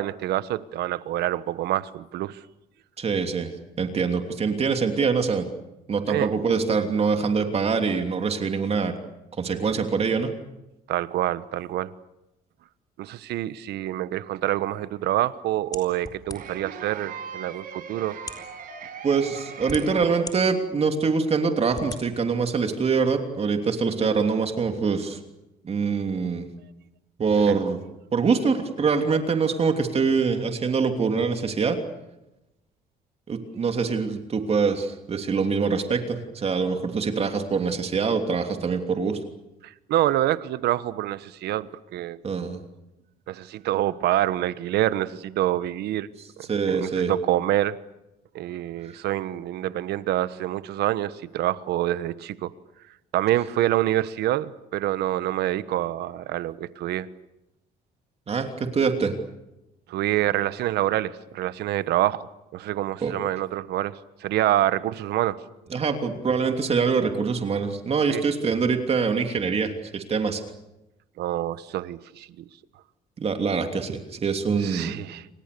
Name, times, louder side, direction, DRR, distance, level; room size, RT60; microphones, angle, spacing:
voice 1, 0.0-2.4 6.1-6.3 10.9-11.9 13.0-18.2 27.5-27.6 39.6-42.2 43.3-46.1 46.4-47.8 48.3-52.5 53.1-57.1 59.9-65.4 68.1-68.2 71.2-72.4 74.6-75.3, right 14 dB, 75° right, 15 dB, 1.3 m, -26 dB
voice 2, 3.0-3.5 3.8-5.5 5.9-8.9 9.4-10.3 19.0-25.2 25.6-26.5 27.2-27.8 28.1-31.8 33.3-39.2 42.2-42.6 46.5-47.1 58.3-59.1 63.0-63.1 65.7-70.4 73.2-75.0, right 5 dB, 35° right, 5 dB, 3.1 m, -24 dB
sound 1, 14.4-15.2 16.3-20.2, right 7 dB, 60° right, 6.8 m, -40 dB
sound 2, 15.7-16.7 17.5-17.6 18.2-18.5 19.3-20.4 20.9-21.0 21.7-22.0, left 3 dB, 25° left, 4.1 m, -37 dB
29.0 x 25.5 x 6.9 m, 0.94 s
cardioid pair, 110°, 17 cm